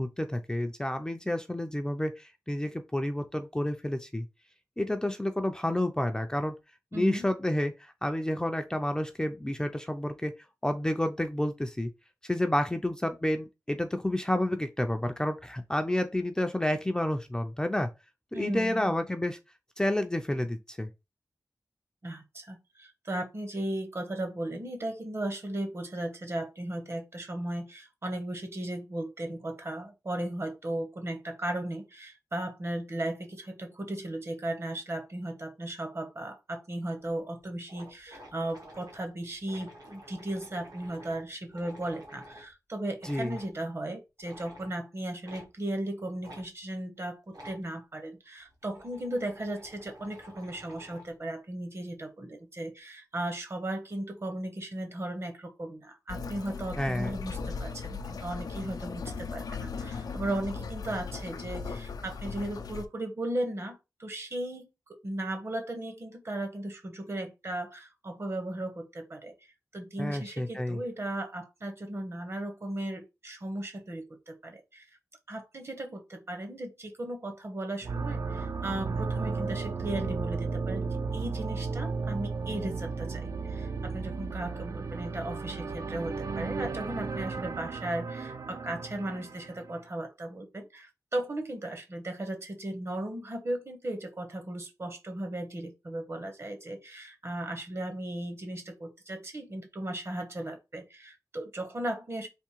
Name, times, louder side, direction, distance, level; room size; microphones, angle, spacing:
voice 1, 0.0-4.3 4.8-6.5 6.9-10.3 10.6-11.9 12.2-17.9 18.3-19.4 19.8-20.9 43.0-43.4 56.8-57.1 70.0-70.8, left 1 dB, 10° left, 0.4 m, -30 dB
voice 2, 6.9-7.3 18.3-18.9 22.0-74.9 75.3-102.3, right 1 dB, 45° right, 0.8 m, -36 dB
sound 1, 37.0-37.1 37.4-37.5 37.7-42.5 43.0-43.5 44.2-44.7 45.2-45.5 46.2-46.5 47.3-47.6 48.4-51.2, equal, 80° right, 1.1 m, -50 dB
sound 2, 56.1-62.9, left 5 dB, 80° left, 0.4 m, -38 dB
sound 3, 77.8-89.8, right 4 dB, 60° right, 0.4 m, -34 dB
3.5 x 2.5 x 2.9 m
wide cardioid pair, 90°, 6 cm